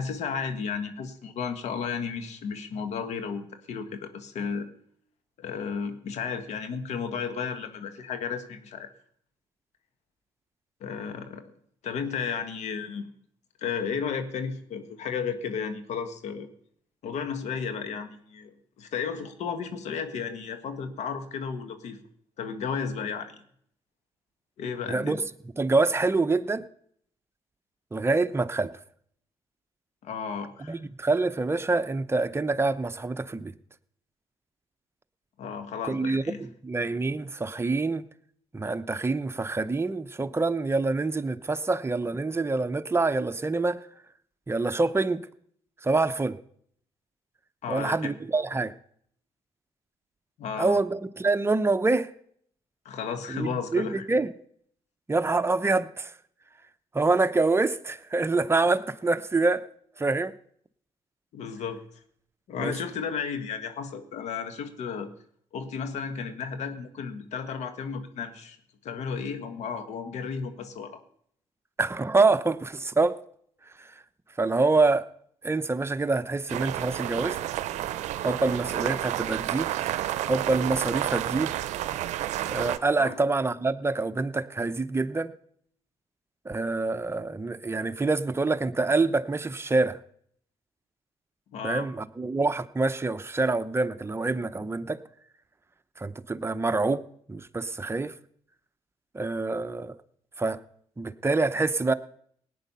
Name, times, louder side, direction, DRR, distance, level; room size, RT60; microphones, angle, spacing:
voice 1, 0.0-4.7 5.4-8.9 10.8-11.5 11.8-13.1 13.6-16.5 17.0-22.0 22.4-23.4 24.6-25.2 30.0-30.8 35.4-36.4 47.6-48.2 50.4-50.8 52.8-54.0 61.3-61.8 62.5-65.1 65.5-68.6 68.8-71.0 83.0-83.2 91.5-91.9, left 6 dB, 75° left, 8 dB, 1.6 m, -33 dB
voice 2, 24.9-25.2 25.6-26.6 27.9-28.7 30.6-33.5 35.9-38.0 38.5-43.9 44.5-45.2 45.8-46.4 47.7-48.7 50.6-52.1 53.3-54.3 55.1-56.1 56.9-59.6 60.0-60.3 62.6-62.7 71.8-73.2 74.4-75.1 75.4-77.4 78.2-79.7 80.3-81.5 82.5-85.3 86.4-90.0 91.6-95.0 96.0-97.0 97.3-98.1 99.1-100.0 100.4-100.6 101.0-101.9, right 3 dB, 20° right, 11 dB, 0.8 m, -26 dB
sound 1, 76.5-82.8, right 13 dB, 80° right, 0.6 m, -30 dB
18.0 x 9.3 x 5.6 m, 0.65 s
supercardioid pair, 65°, 12 cm